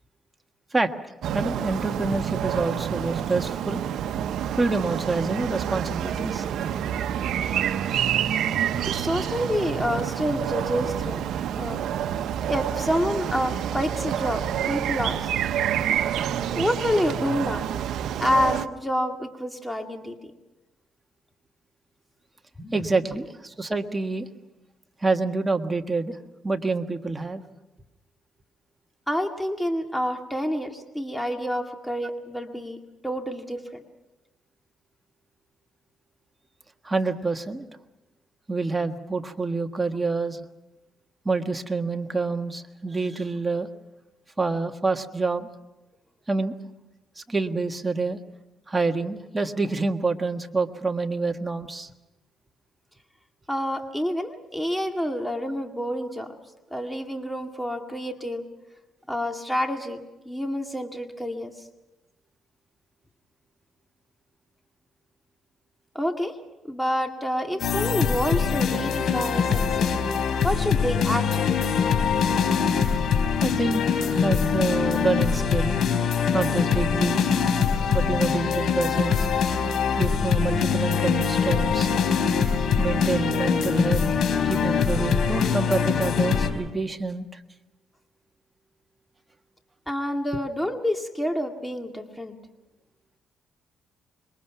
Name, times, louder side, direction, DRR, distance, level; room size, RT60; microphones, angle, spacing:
sound 1, 1.2-18.7, right 9 dB, 75° right, 0.8 m, -28 dB
voice 1, 1.3-3.8 4.6-6.4 8.9-9.0 22.7-24.3 25.0-26.2 26.4-27.4 36.8-37.7 38.5-40.5 41.2-43.7 44.4-45.5 46.3-46.5 47.2-48.2 48.7-51.9 73.4-75.8 76.3-77.3 77.9-79.3 79.9-81.9 82.8-84.1 84.4-87.4, right 3 dB, 15° right, 5 dB, 1.5 m, -27 dB
voice 2, 8.9-11.2 11.6-11.8 12.5-15.3 16.5-17.7 18.2-20.2 22.6-23.1 29.1-32.8 33.0-33.6 53.5-56.3 56.7-58.4 59.1-60.0 60.3-61.7 65.9-66.4 66.6-69.9 70.2-71.7 89.9-92.3, equal, 5° left, 3 dB, 2.2 m, -28 dB
sound 2, 67.6-86.5, left 6 dB, 70° left, 3.7 m, -23 dB
26.5 x 22.5 x 5.9 m, 1.0 s
cardioid pair, 90°, 0 cm